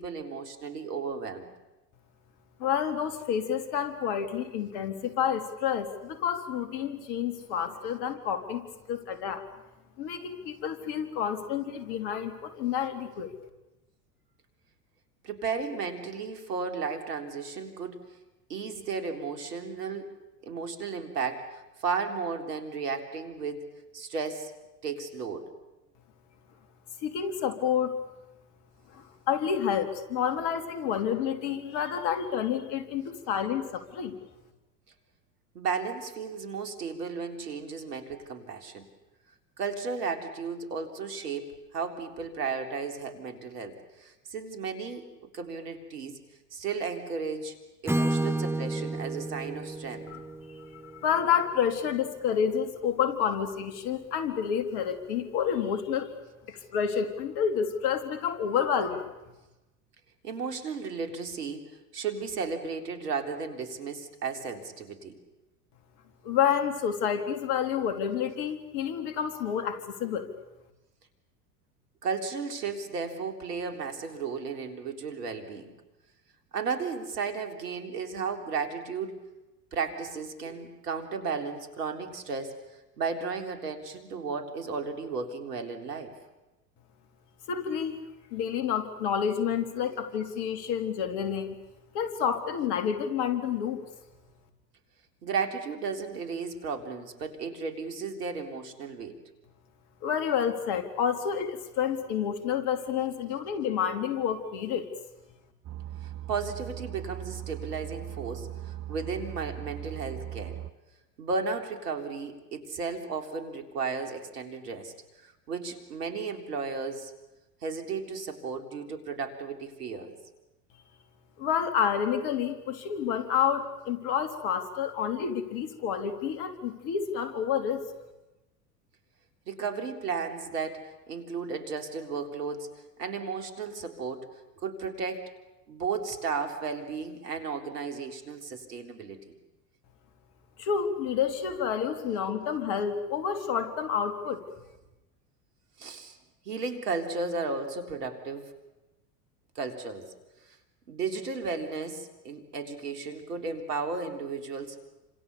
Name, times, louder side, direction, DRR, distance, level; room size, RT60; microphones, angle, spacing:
voice 1, 0.0-1.5 15.2-18.0 18.5-20.1 20.4-23.7 23.9-24.5 24.8-25.5 35.5-38.8 39.6-46.2 46.5-47.6 47.8-50.1 60.2-65.2 72.0-75.7 76.5-79.2 79.7-82.5 83.0-86.1 95.2-99.2 106.0-110.6 111.2-117.1 117.6-120.2 129.5-132.7 133.0-135.3 135.7-139.3 145.8-146.2 146.5-148.5 149.6-150.1 150.4-150.6 150.9-154.8, right 5 dB, 80° right, 6 dB, 3.9 m, -34 dB
voice 2, 2.6-9.5 10.0-13.4 27.0-28.0 28.9-34.2 50.1-50.2 50.5-56.1 56.5-59.1 66.2-70.3 87.5-88.0 88.3-91.6 91.9-93.9 100.0-104.9 121.4-127.8 140.6-144.4, left 8 dB, 55° left, 7 dB, 3.6 m, -29 dB
Acoustic guitar / Strum, 47.9-51.8, right 2 dB, 5° right, 1.5 m, -31 dB
sound 1, 105.6-110.7, right 12 dB, 35° right, 1.0 m, -39 dB
29.5 x 26.5 x 7.0 m, 1.0 s
hypercardioid pair, 85°, 47 cm